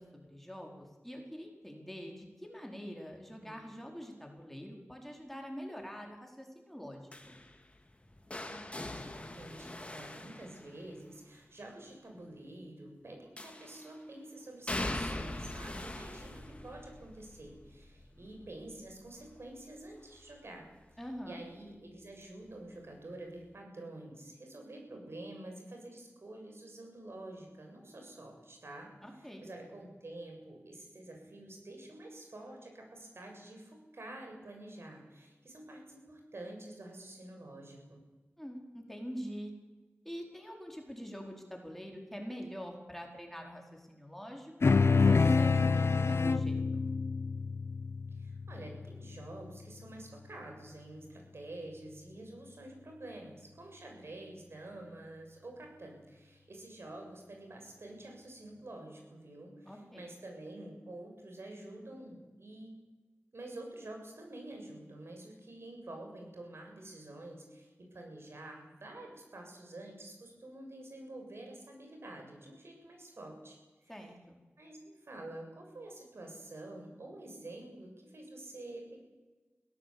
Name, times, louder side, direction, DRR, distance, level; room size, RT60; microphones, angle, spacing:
voice 1, 0.0-7.4 21.0-21.4 29.0-29.4 38.4-39.5 40.0-46.6 59.7-60.1 73.9-74.4, equal, 5° left, 1 dB, 4.8 m, -45 dB
sound 1, 7.1-11.2 13.4-14.0 14.7-20.5 20.8-21.2 22.5-22.6, left 1 dB, 25° left, 2.5 m, -42 dB
voice 2, 8.4-8.8 9.3-20.7 21.2-28.9 29.2-38.0 48.1-62.8 63.3-74.0 74.6-79.0, right 1 dB, 75° right, 2 dB, 7.3 m, -48 dB
sound 2, 44.6-49.4, left 4 dB, 80° left, 0.8 m, -27 dB
22.5 x 17.0 x 8.6 m, 1.3 s
wide cardioid pair, 75°, 4 cm